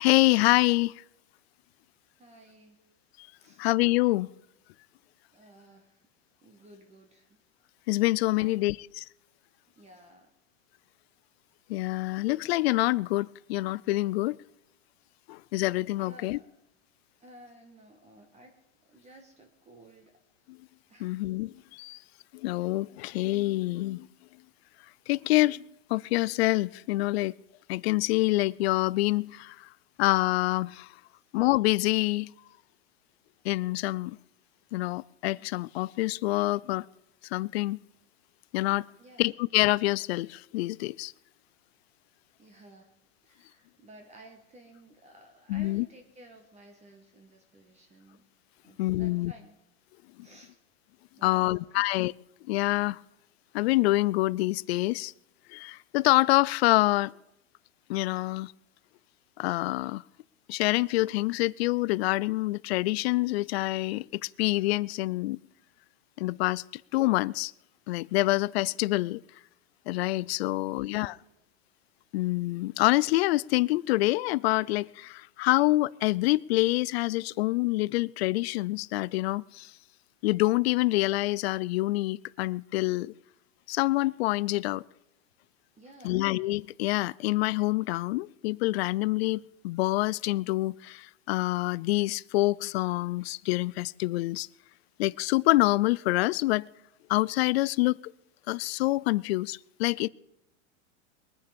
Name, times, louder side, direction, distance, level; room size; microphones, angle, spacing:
voice 1, 0.0-0.9 3.6-4.3 7.9-9.0 11.7-14.4 15.3-16.4 20.5-20.6 21.0-22.0 22.3-24.1 25.1-27.3 27.7-29.7 30.0-30.9 31.3-32.3 33.4-34.2 34.7-36.8 37.3-37.8 38.5-38.8 39.2-41.1 45.5-45.9 48.8-49.3 51.2-52.1 52.5-53.0 53.5-55.1 55.5-57.1 57.9-58.5 59.4-60.0 60.5-65.4 66.2-67.5 67.9-69.2 69.9-71.2 72.1-79.7 80.2-83.1 83.7-84.8 86.0-94.5 95.0-96.7 97.1-98.0 98.5-100.1, left 19 dB, 55° left, 0.5 m, -26 dB
voice 2, 2.2-2.9 3.4-3.7 5.3-6.0 6.4-7.4 8.4-8.8 9.8-10.3 16.0-16.5 17.2-18.5 18.8-20.1 20.9-21.1 31.1-31.3 39.0-39.3 42.4-42.9 43.2-48.2 48.6-49.6 50.2-50.6 51.2-51.8 70.5-71.3 85.8-86.3, right 1 dB, 15° right, 1.8 m, -54 dB
22.0 x 9.7 x 5.2 m
hypercardioid pair, 130°, 38 cm